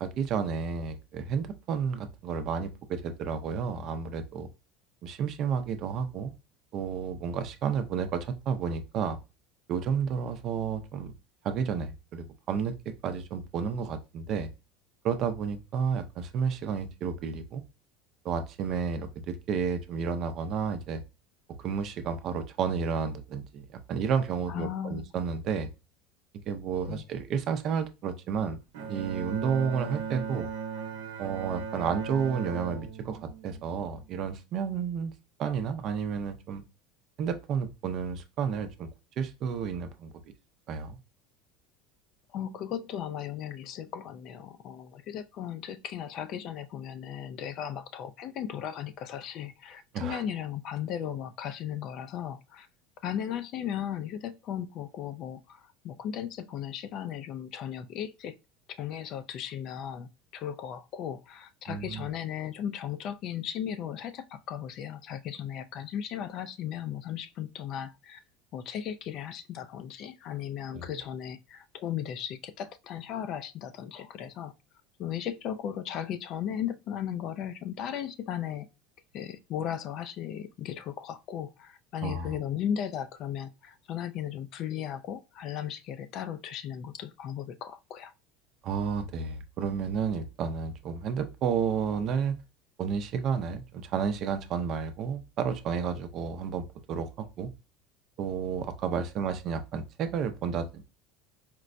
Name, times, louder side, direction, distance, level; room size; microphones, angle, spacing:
voice 1, 0.0-4.5 5.0-6.3 6.7-9.2 9.7-11.1 11.4-12.7 13.0-14.5 15.0-17.6 18.2-21.0 21.6-25.7 26.5-28.6 28.9-30.5 31.2-35.1 35.4-36.6 37.2-38.9 39.2-40.1 40.7-41.0 49.9-50.2 61.7-62.1 70.7-70.9 82.0-82.3 88.6-92.4 92.8-97.1 97.4-97.5 98.2-100.8, right 6 dB, 50° right, 0.5 m, -31 dB
voice 2, 24.5-25.0 26.8-27.0 42.3-52.7 53.0-58.3 58.7-68.2 68.5-74.5 75.0-78.7 79.1-88.1, left 9 dB, 50° left, 0.4 m, -36 dB
Bowed string instrument, 28.7-34.2, right 6 dB, 85° right, 0.8 m, -38 dB
4.4 x 2.1 x 2.5 m
supercardioid pair, 120°, 0 cm